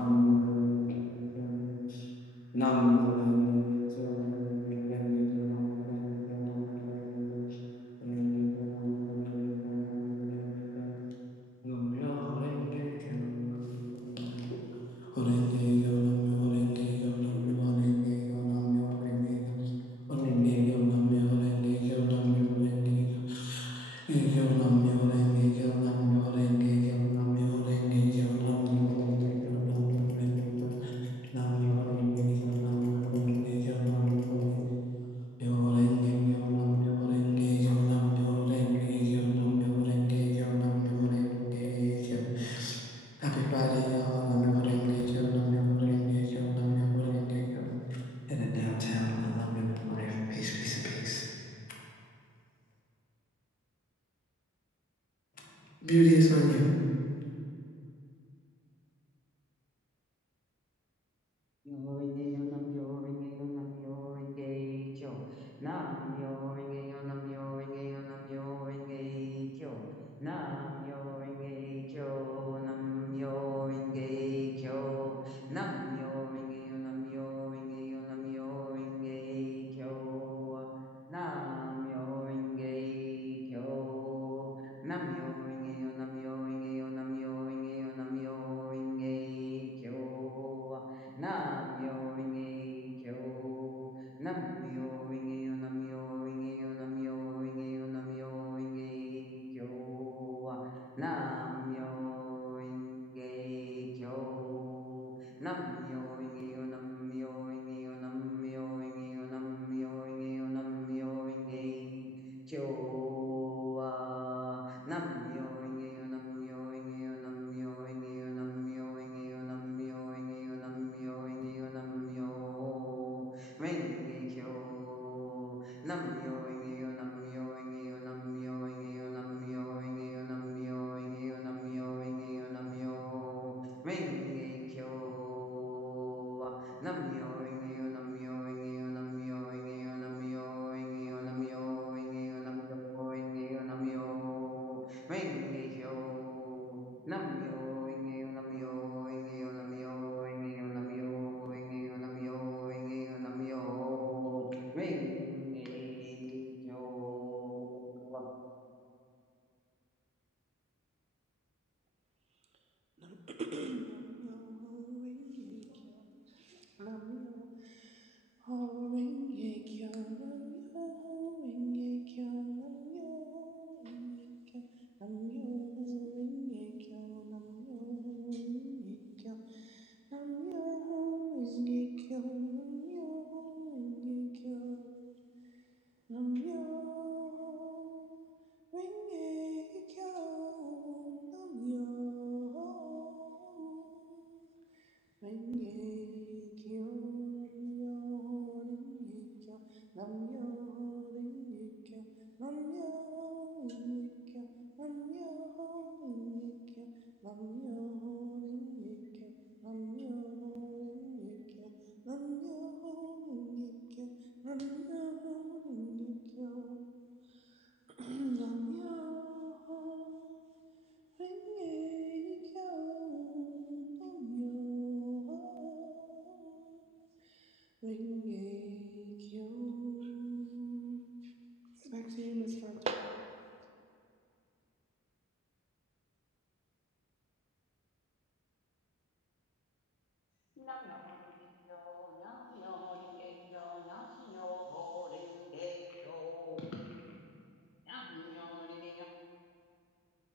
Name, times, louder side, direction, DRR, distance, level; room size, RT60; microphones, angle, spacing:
voice 1, 0.0-2.1 2.5-7.6 8.0-10.9 11.6-14.6 15.0-19.7 20.1-31.0 31.3-34.6 35.4-42.8 43.2-47.7 48.3-51.3 55.4-55.5 55.8-56.7, equal, 40° left, -1 dB, 1.0 m, -29 dB
voice 2, 61.6-80.7 81.1-112.1 112.5-154.5 154.7-158.2, left 1 dB, ahead, -3 dB, 0.9 m, -39 dB
voice 3, 163.0-174.6 175.0-185.2 186.1-188.2 188.7-194.4 194.7-194.9 195.2-202.0 202.4-204.5 204.8-206.9 207.2-209.3 209.6-211.7 212.0-214.1 214.4-216.9 217.3-217.7 218.0-220.4 221.2-226.9 227.2-231.3 231.8-233.2, right 2 dB, 30° right, 6 dB, 0.4 m, -42 dB
voice 4, 240.6-246.8 247.9-249.1, left 3 dB, 60° left, 0 dB, 0.4 m, -46 dB
8.5 x 3.3 x 4.7 m, 2.3 s
head